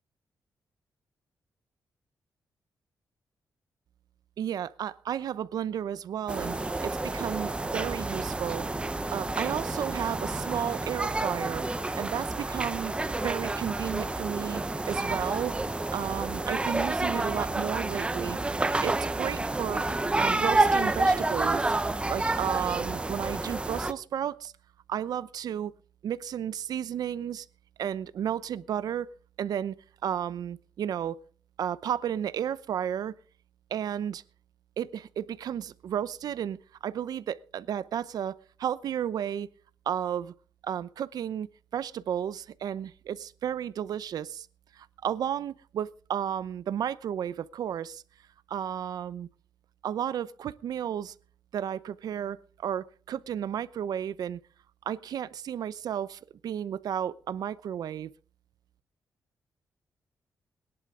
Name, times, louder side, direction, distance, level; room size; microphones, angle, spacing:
voice 1, 4.4-6.6 6.8-8.7 9.1-11.7 12.0-12.9 13.2-15.5 15.9-18.4 18.8-19.8 20.2-21.7 22.1-24.5 24.9-25.7 26.0-27.5 27.8-29.1 29.4-29.8 30.0-31.2 31.6-33.1 33.7-34.2 34.8-36.6 36.8-39.5 39.9-40.3 40.6-44.5 44.8-48.0 48.5-49.3 49.8-51.1 51.5-54.4 54.9-58.1, right 9 dB, 75° right, 0.7 m, -33 dB
sound 1, 6.3-23.9, right 2 dB, 15° right, 0.8 m, -29 dB
21.5 x 11.0 x 3.8 m
cardioid pair, 120°, 7 cm